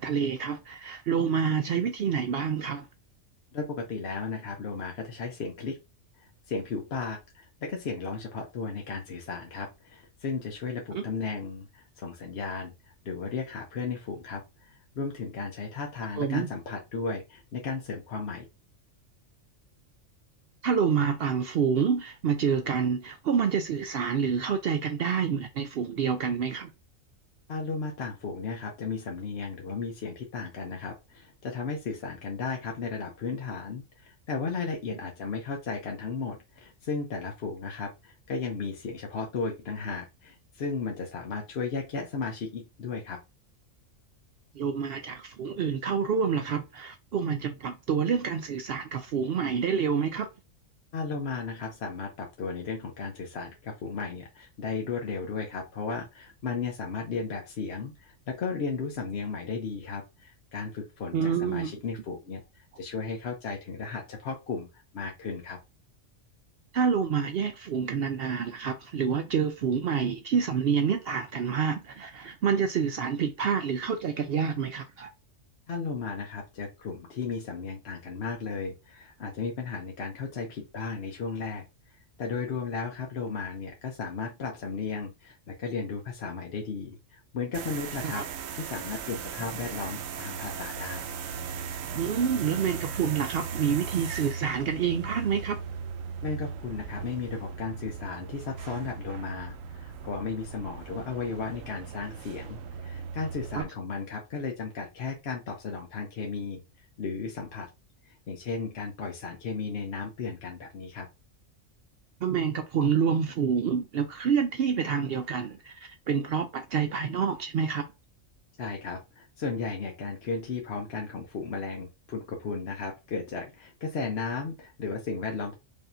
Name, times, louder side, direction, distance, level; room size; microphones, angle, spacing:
voice 1, 0.0-2.9 10.9-11.0 16.2-16.5 20.6-26.7 44.5-50.3 61.1-61.8 66.7-75.1 88.0-88.2 92.0-95.6 103.5-103.6 112.2-117.9, right 7 dB, 65° right, 0.6 m, -28 dB
voice 2, 3.5-5.8 6.2-18.5 27.5-43.2 50.9-62.4 62.8-64.7 64.9-65.6 75.7-81.6 82.2-91.1 96.2-106.6 107.0-107.7 108.1-111.1 118.6-125.5, left 4 dB, 60° left, 1.0 m, -35 dB
sound 1, 87.5-103.6, right 6 dB, 85° right, 1.0 m, -38 dB
5.1 x 2.7 x 2.5 m
omnidirectional pair, 1.3 m